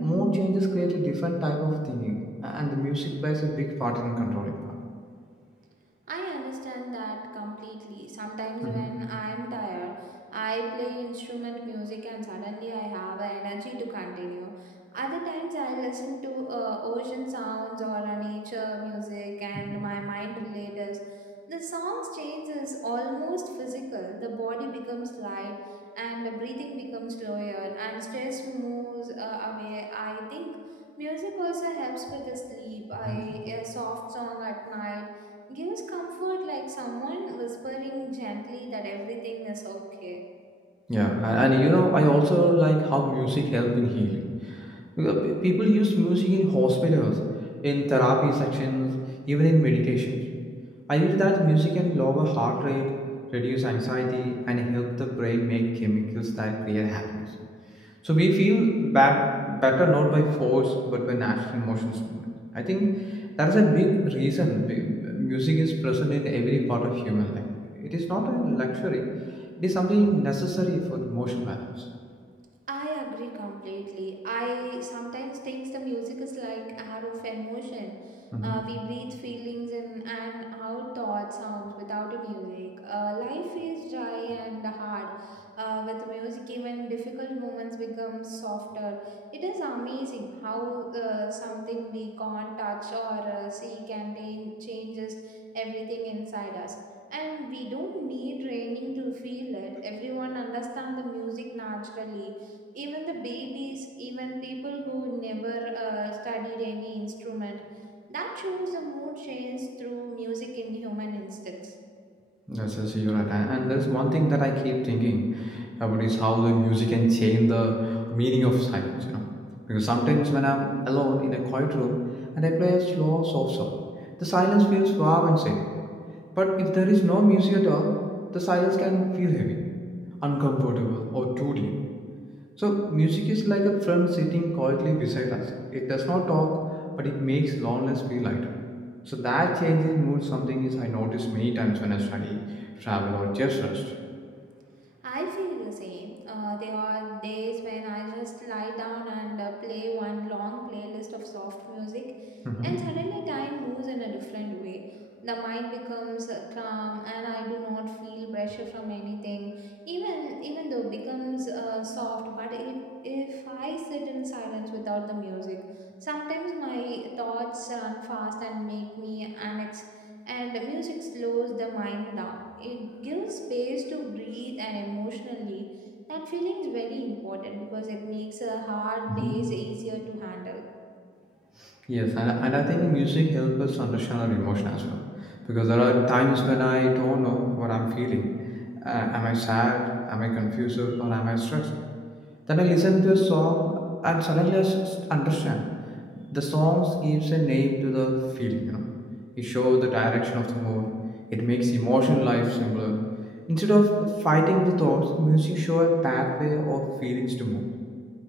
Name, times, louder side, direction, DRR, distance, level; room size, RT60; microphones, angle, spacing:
voice 1, 0.0-4.7 8.6-8.8 33.0-33.2 40.9-47.2 47.6-49.0 49.3-50.2 50.9-53.0 53.3-57.3 58.0-62.2 62.5-67.4 67.8-69.1 69.6-71.9 78.3-78.6 112.5-119.2 119.7-122.1 122.4-123.7 124.2-125.6 126.4-128.0 128.3-129.7 130.2-131.7 132.6-136.6 137.0-138.5 139.1-142.4 142.8-143.9 152.5-152.7 179.2-179.4 181.6-188.3 188.8-191.7 192.5-195.7 196.3-198.8 199.4-200.9 201.3-203.0 203.5-207.6, equal, 5° right, -2 dB, 0.7 m, -24 dB
voice 2, 6.1-30.6 31.0-35.1 35.5-40.2 72.7-96.8 97.1-107.6 108.1-111.7 145.0-162.8 163.0-165.6 166.0-175.7 176.1-180.6, right 2 dB, 50° right, 3 dB, 0.6 m, -34 dB
10.5 x 4.5 x 3.4 m, 2.1 s
head